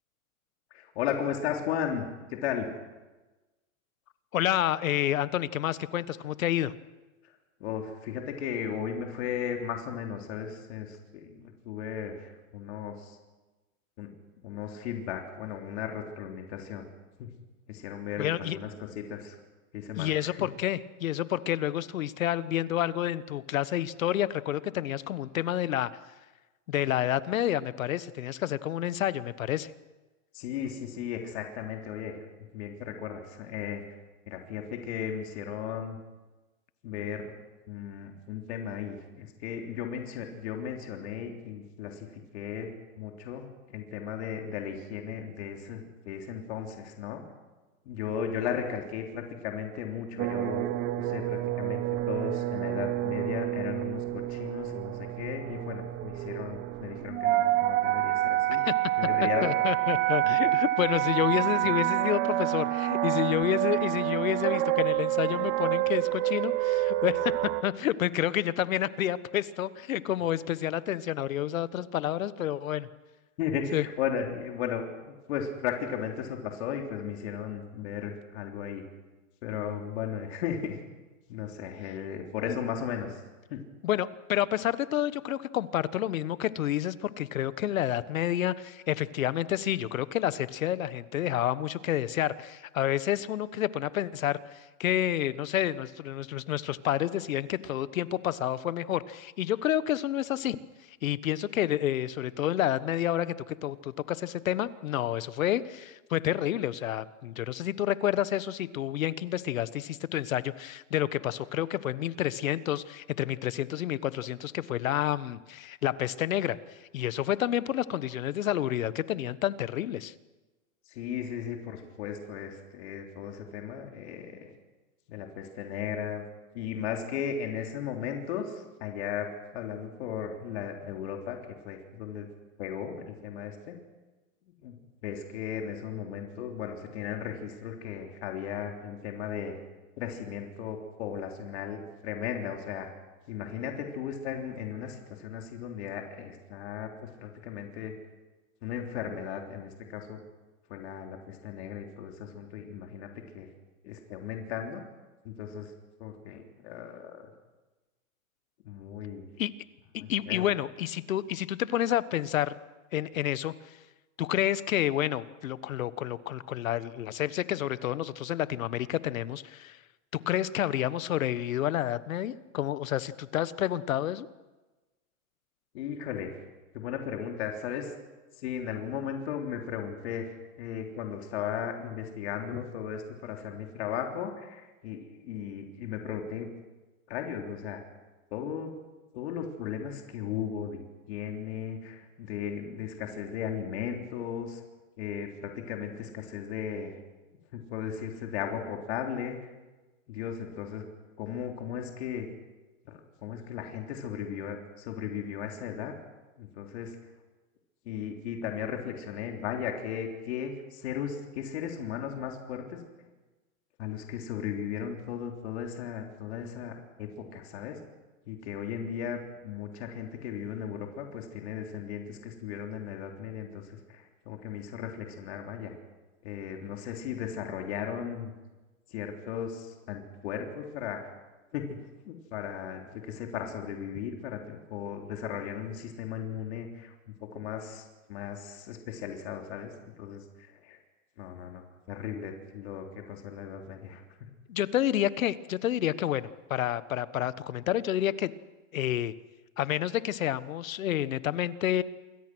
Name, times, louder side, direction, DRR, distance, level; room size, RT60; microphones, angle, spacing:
voice 1, 0.7-2.7 7.6-13.2 14.0-14.1 14.4-16.9 17.2-17.3 17.7-19.4 19.7-20.5 30.3-33.9 34.3-36.0 36.8-37.3 37.7-47.2 47.9-50.7 51.0-58.6 59.0-59.5 60.2-60.4 73.4-78.8 79.4-80.8 81.3-83.2 83.5-83.6 120.9-124.4 125.1-126.2 126.5-131.4 131.6-132.3 132.6-133.8 134.5-139.6 140.0-142.9 143.3-147.9 148.6-150.2 150.7-153.5 153.8-154.8 155.2-155.7 156.0-157.3 158.6-159.3 160.0-160.5 175.7-176.4 176.7-177.9 178.4-186.5 187.1-187.8 188.3-188.8 189.1-194.6 195.0-197.0 197.5-199.5 200.1-200.8 201.2-202.3 202.9-205.9 206.4-207.0 207.9-212.8 213.8-217.8 218.3-219.2 219.4-225.7 226.2-228.3 228.9-231.1 231.5-231.8 232.1-236.9 237.2-240.8 241.2-244.3, left 8 dB, 50° left, 2 dB, 3.6 m, -36 dB
voice 2, 4.3-6.7 18.2-18.6 20.0-25.9 26.7-29.7 58.6-58.7 59.4-67.3 67.6-72.9 73.7-73.8 83.8-100.6 101.0-120.1 159.4-159.5 159.9-162.5 162.9-163.8 164.2-169.8 170.1-174.3 244.5-248.3 248.7-249.1 249.6-251.8, left 12 dB, 70° left, 16 dB, 1.3 m, -29 dB
Scary alien ship or dark ambience, 50.2-67.6, right 16 dB, 25° right, 0.8 m, -28 dB
28.0 x 23.0 x 6.3 m, 1.2 s
hypercardioid pair, 155°, 42 cm